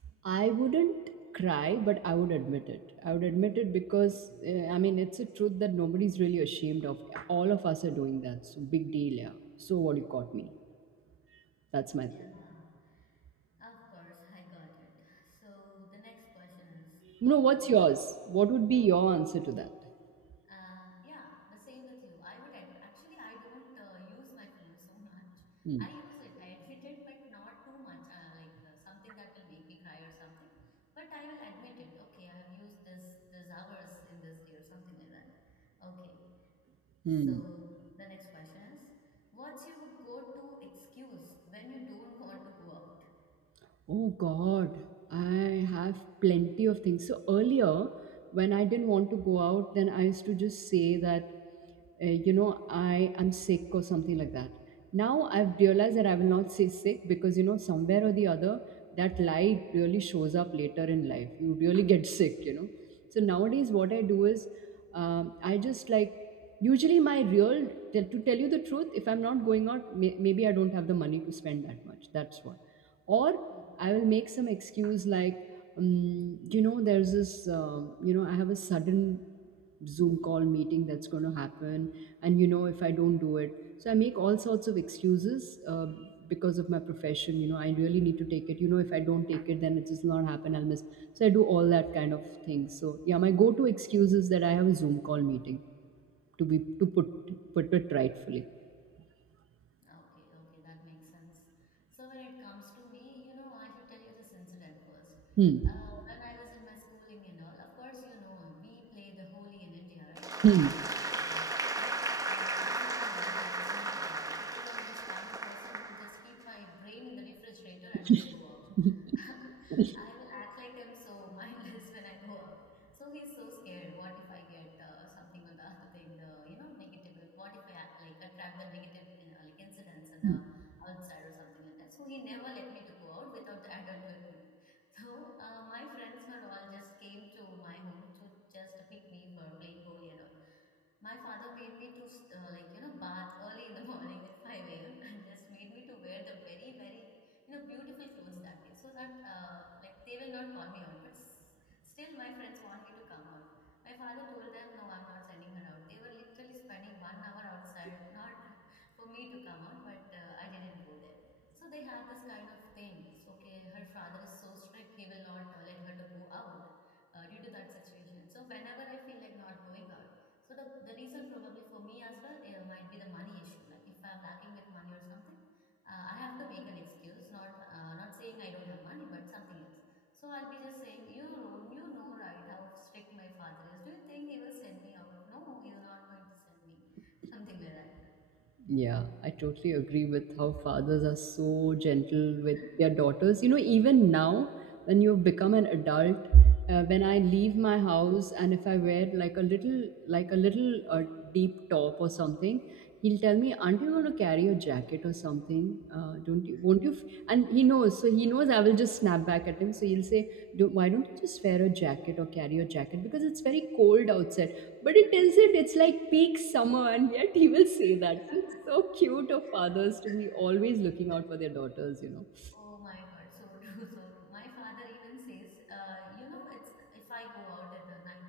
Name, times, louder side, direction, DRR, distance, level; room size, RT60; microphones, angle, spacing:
voice 1, 0.2-1.0 1.3-9.3 9.6-10.5 11.7-12.1 17.2-18.0 18.3-19.7 25.7-25.8 37.0-37.4 43.9-44.8 45.1-47.9 48.3-51.2 52.0-54.5 54.9-58.6 58.9-62.7 63.1-64.4 64.9-66.1 66.6-72.5 73.1-73.4 73.8-75.4 75.8-79.2 79.8-81.9 82.2-83.5 83.8-90.8 91.2-92.2 92.5-95.6 96.4-97.1 97.6-98.4 105.4-105.7 110.4-110.7 118.1-118.3 118.8-118.9 119.7-119.9 130.2-130.4 187.2-187.3 188.7-194.5 194.9-222.5, right 9 dB, 45° right, 11 dB, 0.7 m, -28 dB
voice 2, 12.1-13.1 13.5-17.0 17.6-17.8 18.7-18.9 20.5-25.3 25.8-30.5 31.0-35.3 35.8-36.3 37.3-37.7 37.9-43.1 73.5-73.7 99.8-105.4 105.6-110.5 111.2-118.6 119.1-140.7 141.0-151.2 151.6-153.5 153.8-161.2 161.6-170.1 170.5-175.4 175.8-179.8 180.1-187.9 192.5-192.7 206.5-206.9 215.0-215.3 217.8-217.9 218.3-218.6 219.4-219.6 220.0-220.4 221.1-221.2 222.5-228.2, left 2 dB, 30° left, 4 dB, 5.9 m, -50 dB
Applause / Crowd, 110.2-116.5, right 2 dB, 10° right, 1.1 m, -36 dB
26.0 x 26.0 x 8.8 m, 2.2 s
cardioid pair, 90°, 30 cm